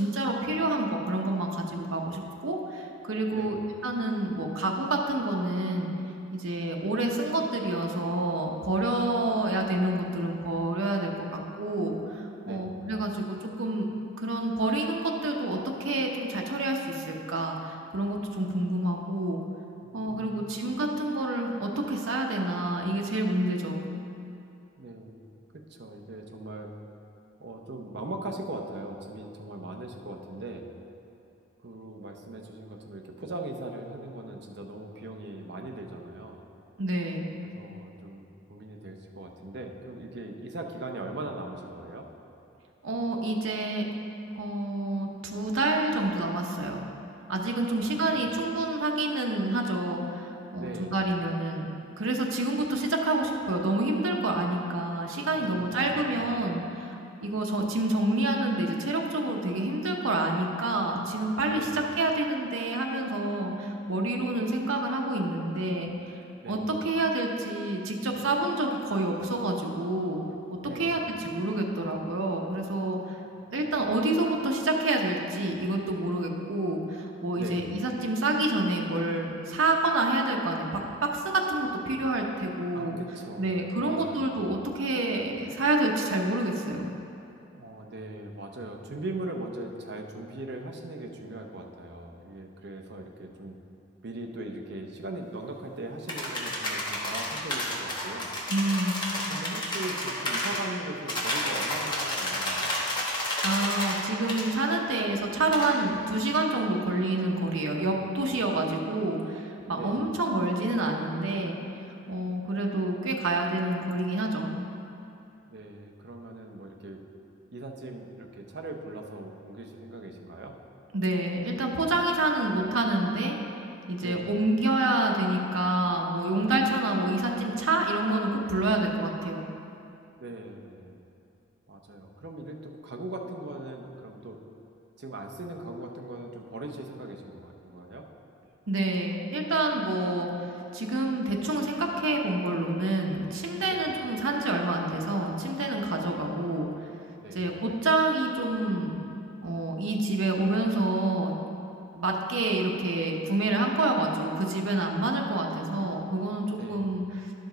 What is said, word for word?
진짜로 필요한 거 그런 것만 가지고 가고 싶고 그리고 네. 일단은 뭐 가구 같은 거는 이제 오래 쓴 것들이어서 버려야 되는 것들은 버려야 될 것 같고 네. 어 그래 가지고 쪼끔 그런 버리는 것들도 어떻게 좀 잘 처리할 수 있을까 그런 것도 좀 궁금하고 어 그리고 짐 같은 거를 어떻게 싸야 되나 이게 제일 문제죠. 네. 그쵸. 이게 정말 어 좀 막막하실 것 같아요. 짐이 정말 많으실 것 같은데 그 말씀해 주신 것처럼 이렇게 포장 이사를 하는 거는 진짜 너무 비용이 많이 들잖아요. 그래서 네. 좀 고민이 되실 것 같은데 그럼 이게 이사 기간이 얼마나 남으신 거예요? 어 이제 어 두 달 정도 남았어요. 아직은 좀 시간이 충분하기는 하죠. 어 두 네. 달이면은. 그래서 지금부터 시작하고 싶어요. 너무 힘들 걸 아니까. 시간이 너무 짧으면 이거 저 짐 정리하는 데 이제 체력적으로 되게 힘들 걸 아니까 '지금 빨리 시작해야 되는데.' 하면서 머리로는 생각을 하고 있는데 네. 어떻게 해야 될지 직접 싸 본 적이 거의 없어 가지고 어떻게 해야 네. 될지 모르겠더라고요. 그래서 일단 어디서부터 시작해야 될지 이것도 모르겠고 뭐 이제 네. 이삿짐 싸기 전에 뭘 사거나 해야 될 거 아니에요. 박 박스 같은 것도 필요할 아 테고 그쵸. 네 그런 것들도 어떻게 사야 될지 잘 모르겠어요. 어 네. 맞아요. 준비물을 먼저 잘 준비를 하시는 게 중요할 것 같아요. 이게 그래서 이렇게 좀 미리 또 이렇게 시간이 넉넉할 때 하시는 거는 정말 좀 정확하셔야 될 것 같고요. 음. 근데 혹시 그 이사 가는 곳에서 거리가 얼마나 가까워요? 아 지금 사는 데에서 차로 한 두 시간 정도 걸리는 거리예요. 옆 도시여 가지고 막 네. 엄청 멀지는 않은데 어 그래도 꽤 가야 되는 거리긴 하죠. 네. 그러면은 뭐 이렇게 이삿짐 이렇게 차를 불러서 옮기실 생각이신가요? 네. 일단 포장 이사는 못 하는데 이제 네. 옮겨야 되니까 뭐 용달차나 뭐 이삿짐 차 이런 거는 꼭 불러야 될 것 같아요. 네. 맞아요. 그럼 이게 또 가구 같은 거는 그럼 또 지금 안 쓰는 가구 같은 거는 좀 버리실 생각이신 건가 건가요? 네. 일단 뭐 지금 대충 생각해 본 걸로는 침대는 좀 산 지 얼마 안 돼서 침대는 가져가고 이제 네. 옷장이 좀 어 이 집에 오면서 맞게 이렇게 구매를 한 거여 가지고 그 집에는 안 맞을 것 같아서 그거는 네. 쪼끔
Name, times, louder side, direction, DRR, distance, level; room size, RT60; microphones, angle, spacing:
voice 1, 0.0-3.6 3.8-5.9 6.3-13.9 14.2-19.4 19.9-23.8 36.8-37.3 42.8-43.8 44.4-46.9 47.3-51.7 52.0-65.9 66.5-66.6 66.8-70.2 70.5-73.2 73.5-83.0 83.4-86.9 98.5-99.0 103.4-111.6 112.1-114.5 120.9-123.3 123.9-129.5 138.7-146.7 147.3-149.0 149.4-151.3 152.0-157.3, right 2 dB, 90° right, 1 dB, 0.8 m, -28 dB
voice 2, 19.8-20.5 24.8-25.2 25.7-26.7 27.4-30.7 31.6-36.5 37.4-42.1 47.6-48.2 50.6-51.0 55.3-56.5 61.5-61.8 66.4-66.6 70.6-71.0 73.5-73.8 77.3-77.6 82.7-84.4 87.5-93.6 94.0-98.3 99.1-102.8 107.7-108.1 109.7-110.0 115.4-117.0 117.5-120.5 124.0-124.3 130.2-131.0 131.7-134.4 135.0-138.1 143.7-143.9 147.2-147.4 156.6-156.9, right 2 dB, 55° right, 2 dB, 0.7 m, -40 dB
sound 1, 96.1-100.6 101.1-104.0 104.3-104.4 105.5-105.7, left 1 dB, 25° left, 1.0 m, -31 dB
11.5 x 5.2 x 3.9 m, 2.7 s
head